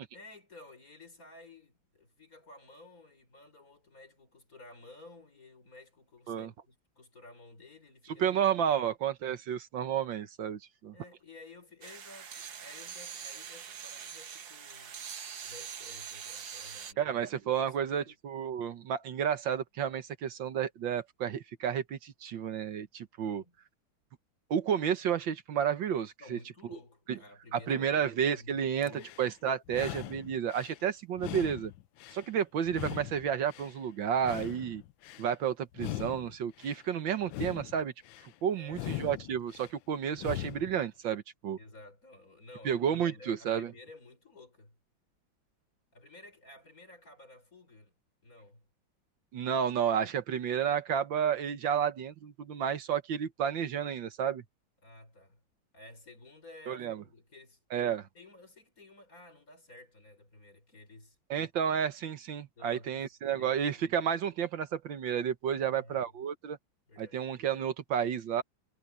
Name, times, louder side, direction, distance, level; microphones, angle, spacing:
voice 1, 0.1-8.4 8.7-8.9 10.9-14.9 15.4-17.1 17.6-18.2 23.2-23.5 26.2-28.1 28.3-29.2 38.5-39.0 41.5-44.8 45.9-47.9 48.2-48.7 54.8-55.4 55.7-57.6 58.1-61.2 62.6-63.1 63.3-63.9 65.5-66.1 66.9-67.2, left 2 dB, 45° left, 6.2 m, -53 dB
voice 2, 8.2-10.9 17.0-23.4 24.5-26.4 27.5-28.9 29.2-31.7 32.1-34.8 35.2-37.9 38.2-41.6 42.7-43.7 49.3-54.4 56.7-57.0 57.7-58.1 61.3-66.6 67.0-68.4, right 8 dB, 75° right, 1.8 m, -31 dB
sound 1, 11.8-16.9, right 7 dB, 55° right, 1.7 m, -43 dB
sound 2, 28.8-29.3 29.7-30.8 31.2-32.3 32.7-33.8 34.2-35.3 35.7-36.8 37.2-38.3 38.7-39.7 40.1-40.8, left 15 dB, 80° left, 1.4 m, -41 dB
omnidirectional pair, 2.1 m